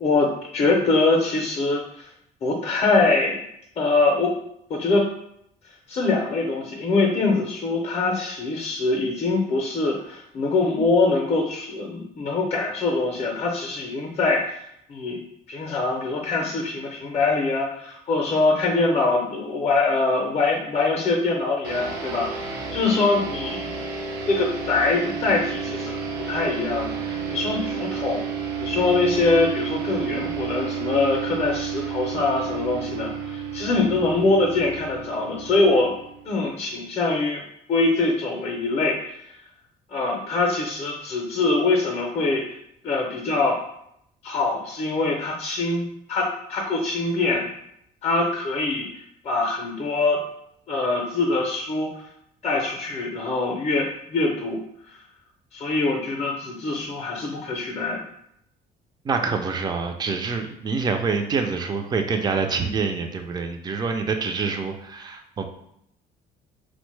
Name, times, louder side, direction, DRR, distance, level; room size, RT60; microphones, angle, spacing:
voice 1, 0.0-2.1 2.4-3.4 3.8-4.4 4.7-5.1 5.9-14.6 14.9-15.2 15.5-23.8 24.3-28.2 28.6-36.0 36.3-37.4 37.7-39.1 39.9-42.5 42.8-43.6 44.2-47.5 48.0-48.9 49.2-50.2 50.7-52.0 52.4-54.6 55.5-58.0, left 3 dB, 40° left, 1 dB, 0.5 m, -23 dB
sound 1, 21.6-36.5, right 6 dB, 85° right, 0.6 m, -31 dB
voice 2, 59.0-65.4, right 4 dB, 25° right, 5 dB, 0.4 m, -26 dB
2.9 x 2.1 x 3.2 m, 0.74 s
cardioid pair, 110°, 17 cm